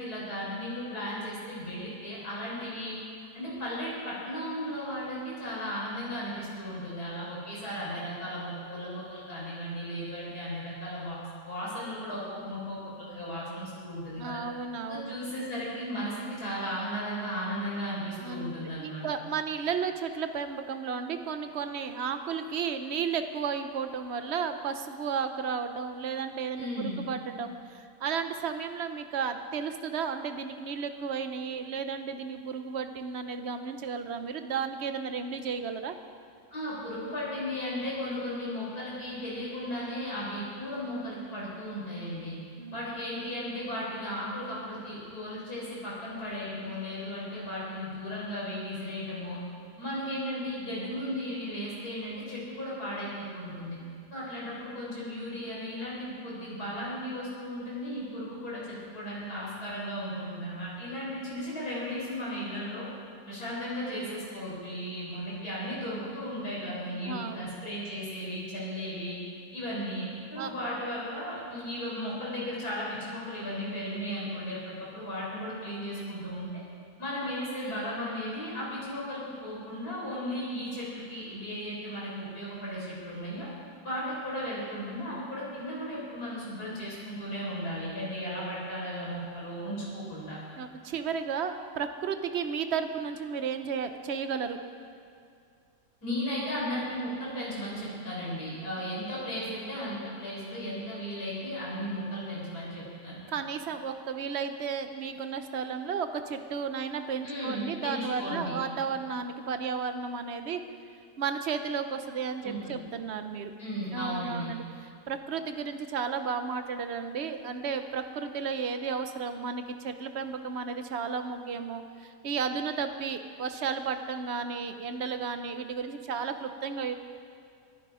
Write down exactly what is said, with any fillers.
ఇలా gardening plan చేసి వెళితే అలాంటివి అంటే పల్లె పట్టణంలో వాళ్ళకి చాలా ఆనందంగా అనిపిస్తూ ఉంటుంది. అలా ఒకేసారి అన్ని రకాల పూల పూల మొక్కలు కానివ్వండి, లేదు అంటే అన్ని రకాల వాస వాసనలు కూడా ఒక్కొక్క మొక్క ఒక్కొక్కగా వాసన వస్తూ ఉంటుంది కదా! సో, అవునవును. చూసేసరికి మనసుకి చాలా ఆహ్లాదంగా, ఆనందంగా అనిపిస్తూ హ్మ్. ఉంటుందనమాట. ఇంకా మన ఇళ్లల్లో చెట్ల పెంపకంలో అండి కొన్ని కొన్ని ఆకులకి నీళ్ళు ఎక్కువ అయిపోవటం వల్ల పసుపు ఆకు రావటం, లేదంటే ఏదైనా పురుగు హ్మ్. పట్టటం, అలాంటి సమయంలో మీకు అది తెలుస్తదా? అంటే దీనికి నీళ్ళు ఎక్కువైనయి, లేదంటే దీనికి పురుగు పట్టిందనేది గమనించగలరా మీరు? దానికి ఏదైనా రెమెడీ చేయగలరా? ఆ! పురుగు పట్టింది అంటే కొన్ని కొన్ని మొక్కలకి తెలియకుండానే అవి పూల మొక్కలకి పడుతూ ఉంటాయండి. హ్మ్. వాటికేంటి అంటే వాటిని అప్పటికప్పుడు ఒలిచేసి పక్కన పడేయడమో, లేదు అంటే వాటిని దూరంగా అవి విసిరేయడమో. మనకేంటంటే ఈ గడ్డి మందు ఇవి వేస్తే ఏంటంటే చెట్టు కూడా పాడైపోతూ ఉంటుంది. సో, అట్లాంటప్పుడు కొంచెం యూరియాని ఇలాంటివి కొద్దిగా బలాన్ని వస్తూ ఉంటుంది. ఈ పురుగు కూడా చనిపోవడానికి ఆస్కారంగా ఉంటుందనమాట. ఇలాంటి చిన్న చిన్న రెమెడీస్ మన ఇళ్లల్లో ప్రశాంతంగా చేసేసుకోవచ్చు. ఈ మనకి అన్నీ దొరుకుతూ ఉంటాయి కదా! ఈ ఆ! ఆహ్, స్ప్రే చేసేవి, చల్లేవి ఇవన్నీ. సో, ఆ! వాటి వల్ల ఇవి మొక్కల దగ్గర చాలా పిచ్చి మొక్కలు ఇవన్నీ పెరిగినాయి అనుకోండి. ఎప్పటికప్పుడు వాటిని కూడా క్లీన్ చేసుకుంటూ ఉంటే, మనం వేసే బలం అనేది ఆ పిచ్చి మొక్కలకి పోకుండా ఓన్లీ ఈ చెట్టుకి ఏయైతే మనకి ఉపయోగపడే చెట్లున్నాయో వాటికి కూడా వెళ్తూ ఉంటుంది. అవి కూడా కింద కూడా ఎప్పుడు మనం శుభ్రం చేసుకుంటూనే ఉండాలి. అది ఎలా పడితే అలాగా మొక్కలు ఉంచుకోకుండా. ఆ! చివరగా ప్రకృతికి మీ తరపు నుంచి మీరేం చేయ చేయగలరు? నేనైతే అందరికి మొక్కలు పెంచమని చెప్తానండి. ఆహ్, ఎంత ప్లేస్ ఉంటే అంత ప్లేస్‌లో ఎంత వీలైతే అన్ని మొక్కలు పెంచమని చెప్తాను. కనీసం ఒక్క వీలైతే మీకున్న స్థలంలో ఒక చెట్టునైనా హ్మ్. పెంచుకోండి. దానివల్ల పెంచుకోండి. వాతావరణానికి, పర్యావరణం అనేది మన చేతిలోకొస్తది అని చెప్పి హ్మ్. చెప్తున్నారు మీరు. హ్మ్. అవునండి. అవునవునండి. ప్రకృతి గురించి చాలా బా మాట్లాడారండి. అంటే ప్రకృతిలో ఏది అవసరం, మనకి చెట్ల పెంపకం అనేది చాలా ముఖ్యము. ఈ అదును తప్పి వర్షాలు పడటం గానీ, ఎండలు గానీ వీటి గురించి చాలా క్లుప్తంగా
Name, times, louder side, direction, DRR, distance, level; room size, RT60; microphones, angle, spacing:
voice 1, 0.0-2.9 3.3-11.2 11.4-14.4 14.9-19.1 26.6-27.0 36.5-42.4 42.7-49.4 49.8-53.8 54.1-62.9 63.3-69.2 69.5-76.5 77.0-83.5 83.8-90.4 96.0-103.2 107.2-108.6 112.4-112.8 113.6-114.5, equal, 60° left, -6 dB, 5.5 m, -35 dB
voice 2, 14.2-15.2 18.2-35.9 42.6-42.8 67.1-67.5 70.4-70.5 90.6-94.6 103.3-110.6 111.2-113.5 113.9-126.9, right 6 dB, 50° right, 8 dB, 0.9 m, -33 dB
21.5 x 11.0 x 5.0 m, 2.4 s
omnidirectional pair, 1.8 m